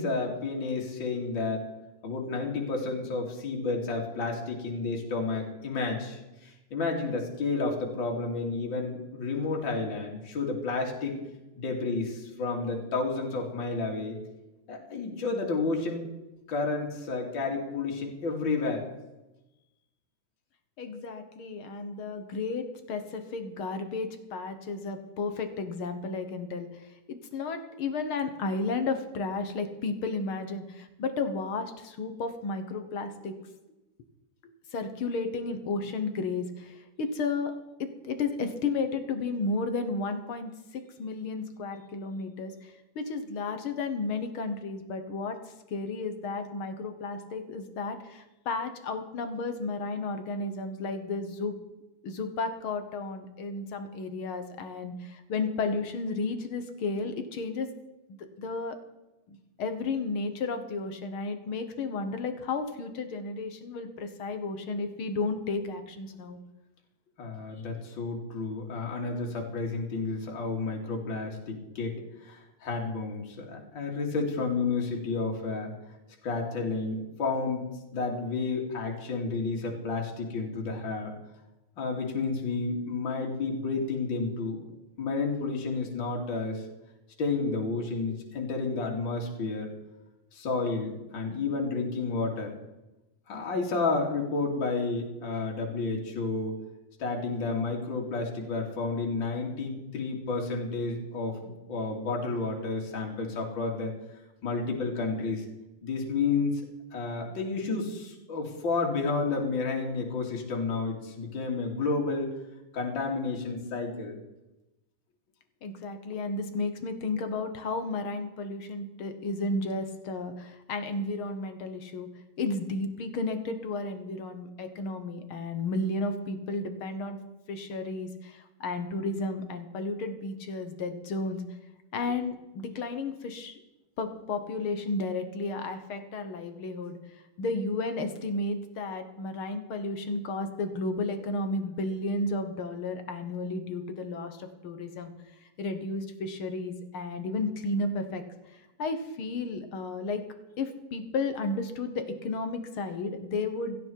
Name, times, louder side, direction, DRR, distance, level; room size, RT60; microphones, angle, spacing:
voice 1, 0.0-1.6 2.0-11.2 11.6-14.2 14.7-16.0 16.5-18.8 67.2-75.7 76.2-81.1 81.8-84.6 85.0-86.6 87.2-89.7 90.3-92.5 93.3-96.5 97.0-103.9 104.4-105.4 105.8-106.6 106.9-112.3 112.7-114.2, left 3 dB, 35° left, -1 dB, 3.2 m, -31 dB
voice 2, 20.8-33.3 34.4-37.5 37.8-45.4 45.7-51.5 52.0-57.7 58.4-58.8 59.3-66.4 115.6-122.1 122.4-127.2 127.5-131.4 131.9-133.6 134.0-150.2 150.6-153.8, left 3 dB, 55° left, 8 dB, 1.5 m, -33 dB
17.0 x 15.5 x 4.7 m, 0.99 s
omnidirectional pair, 3.9 m